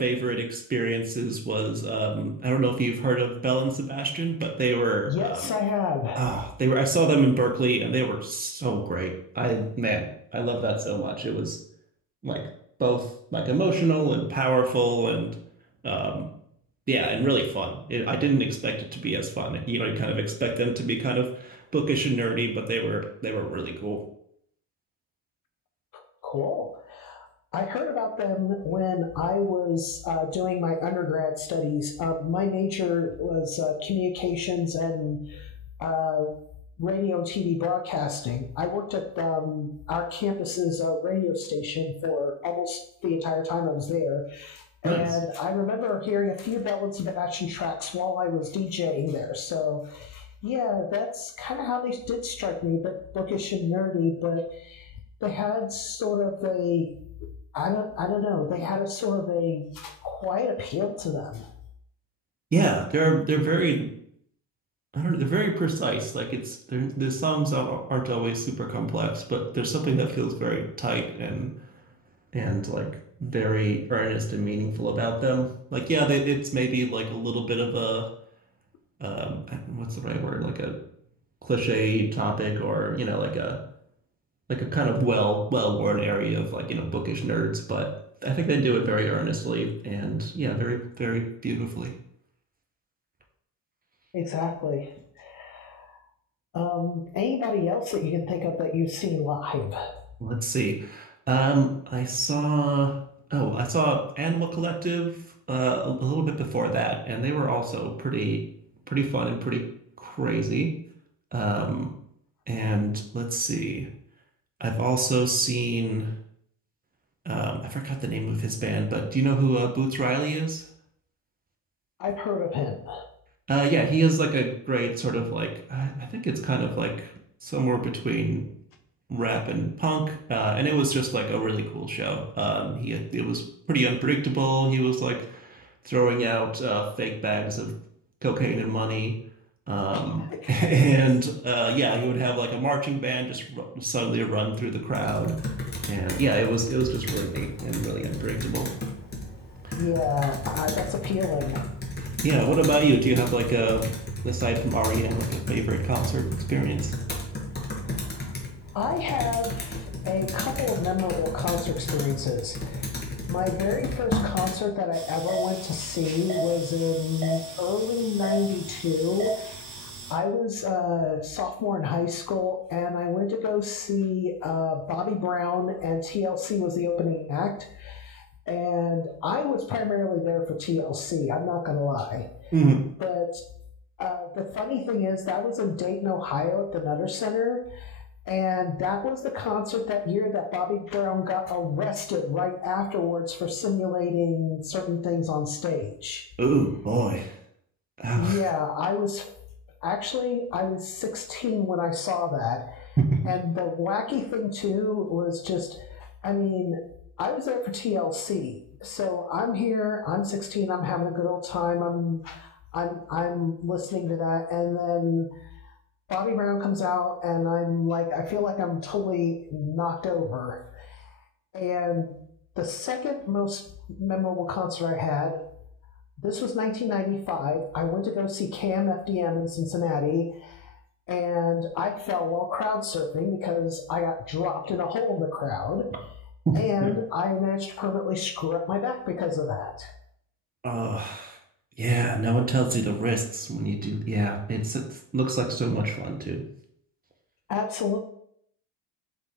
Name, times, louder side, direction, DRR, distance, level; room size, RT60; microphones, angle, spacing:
voice 1, 0.0-5.5 6.1-11.6 12.2-12.4 12.8-15.4 15.8-16.3 16.9-24.0 44.8-45.1 62.5-63.9 64.9-71.7 72.3-78.1 79.0-80.8 81.4-83.6 84.5-87.9 88.2-91.9 100.2-103.0 103.3-105.2 105.5-108.4 108.9-109.6 110.0-110.7 111.3-111.9 112.5-113.9 114.6-116.1 117.2-120.6 123.5-127.1 127.4-128.4 129.1-133.4 133.7-137.7 138.2-139.1 139.7-145.5 145.8-148.7 149.6-149.8 152.0-153.9 154.2-156.9 182.5-182.9 196.4-197.4 198.0-198.4 203.0-203.2 236.5-236.9 240.6-241.4 241.8-246.5, right 3 dB, 20° right, 3 dB, 0.9 m, -26 dB
voice 2, 5.1-6.2 25.9-27.3 27.5-35.5 35.8-36.3 36.8-54.9 55.2-56.9 57.5-61.5 94.1-96.0 96.5-99.9 122.0-123.1 139.9-140.7 149.8-151.6 157.8-158.3 158.7-162.9 163.3-182.5 183.0-183.4 184.0-196.2 198.2-199.3 199.8-202.9 203.3-206.8 207.2-215.3 216.1-221.1 221.5-222.1 222.6-223.6 224.0-225.4 226.2-230.7 231.1-235.9 236.5-239.9 247.5-248.0, left 6 dB, 45° left, 6 dB, 0.6 m, -28 dB
Computer keyboard, 144.9-164.6, left 1 dB, 20° left, 1.2 m, -33 dB
sound 1, 164.9-170.1, right 4 dB, 75° right, 1.4 m, -34 dB
3.7 x 3.6 x 3.5 m, 0.66 s
hypercardioid pair, 65°, 50 cm